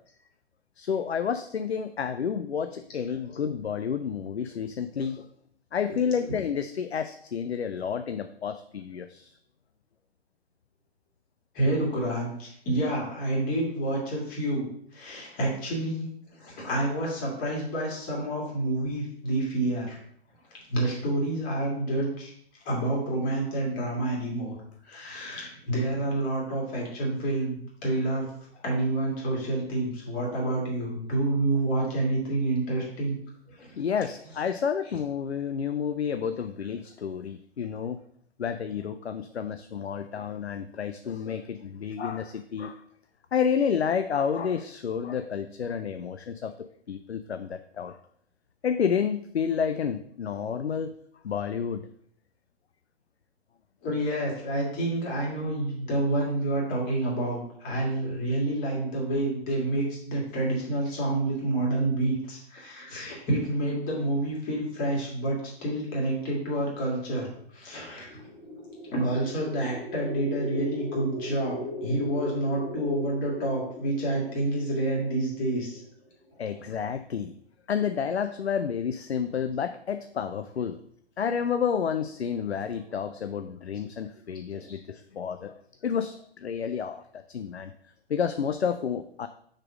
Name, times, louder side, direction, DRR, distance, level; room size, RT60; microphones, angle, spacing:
voice 1, 0.8-5.3 5.7-9.3 33.8-38.0 38.4-42.8 43.3-46.5 46.9-48.0 48.6-50.9 51.2-51.9 76.4-77.3 77.7-80.8 81.2-85.6 85.8-87.7 88.1-89.3, left 7 dB, 85° left, 9 dB, 0.5 m, -30 dB
voice 2, 11.5-14.7 14.9-16.1 16.4-20.0 20.7-22.3 22.6-24.5 24.8-28.3 28.6-33.1 33.6-33.7 53.8-67.3 67.5-68.1 68.9-75.8 76.5-76.6 84.5-84.6, right 1 dB, 25° left, -3 dB, 2.6 m, -28 dB
sound 1, 68.0-76.1, left 1 dB, 10° left, 1.4 m, -39 dB
6.2 x 4.2 x 5.2 m, 0.65 s
figure-of-eight pair, 120°, 31 cm